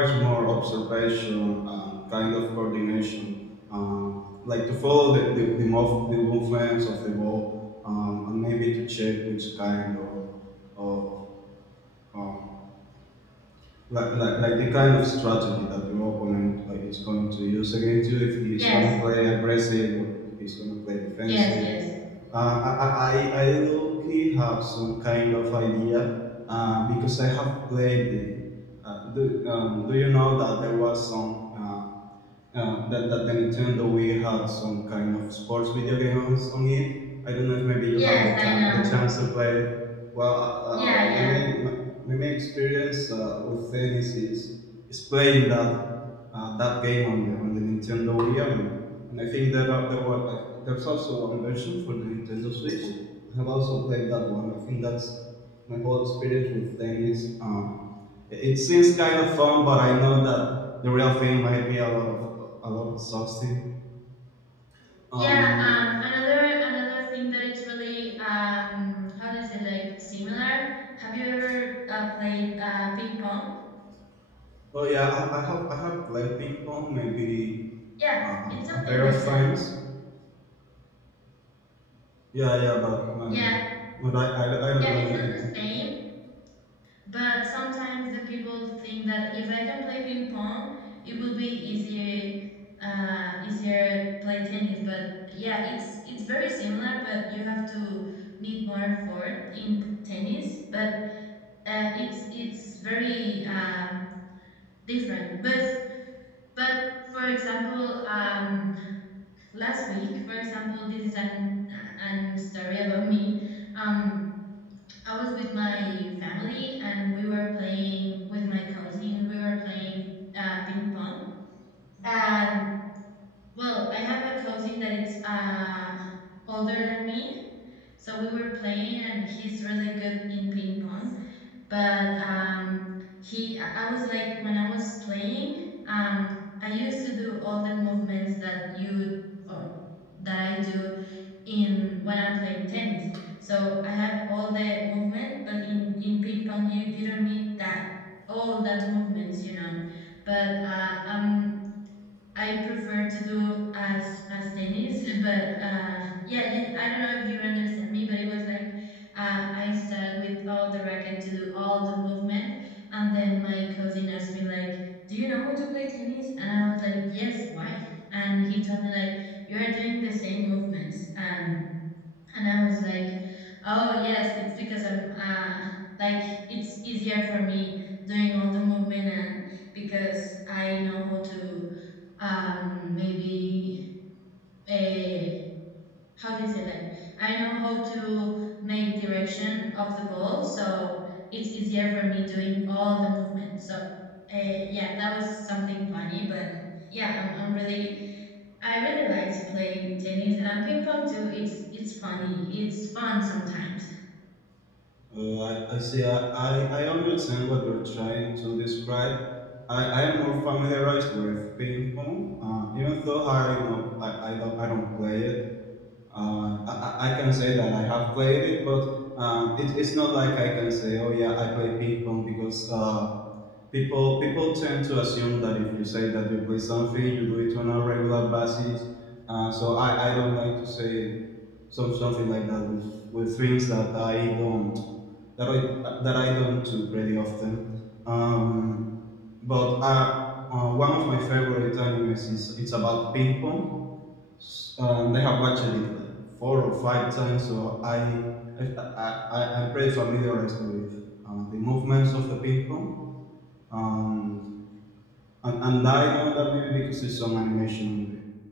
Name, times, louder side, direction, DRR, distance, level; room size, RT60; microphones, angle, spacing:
voice 1, 0.0-3.3 3.7-4.1 4.4-7.4 7.8-10.2 10.8-11.1 12.1-12.4 13.9-20.1 20.4-21.7 22.3-26.1 26.5-28.3 28.8-31.8 32.5-36.9 37.3-38.2 38.4-39.6 40.1-41.8 42.0-44.5 44.9-45.7 46.3-48.7 49.1-50.4 50.7-52.9 53.3-55.1 55.7-57.7 58.3-60.4 60.8-63.6 65.1-65.7 74.7-77.6 78.2-79.7 82.3-83.5 84.0-85.5 205.1-209.1 209.7-215.3 216.1-218.8 219.2-223.1 223.7-228.8 229.3-231.1 231.7-232.8 233.1-234.7 235.4-237.6 238.1-238.8 239.4-240.1 240.5-243.6 244.4-246.1 246.4-248.2 248.6-250.9 251.2-252.8 253.7-254.4 255.4-258.2, equal, 15° right, -2 dB, 0.4 m, -25 dB
voice 2, 21.2-21.8 38.0-38.9 40.8-41.4 65.1-73.5 78.0-78.2 78.5-79.4 83.3-83.6 84.8-85.9 87.1-92.3 92.8-101.2 101.6-103.9 104.9-106.0 106.6-106.8 107.1-108.9 109.5-114.2 115.0-120.0 120.3-121.2 122.0-122.6 123.5-126.1 126.5-127.4 128.0-131.4 131.7-132.8 133.2-139.1 139.5-139.7 140.2-147.8 148.3-151.5 152.3-164.8 165.1-167.8 168.1-171.7 172.3-181.9 182.2-183.8 184.7-185.4 186.2-190.9 191.3-193.8 194.3-196.5 196.9-198.3 198.6-204.0, left 1 dB, 70° left, -4 dB, 0.9 m, -28 dB
2.7 x 2.1 x 3.9 m, 1.5 s
head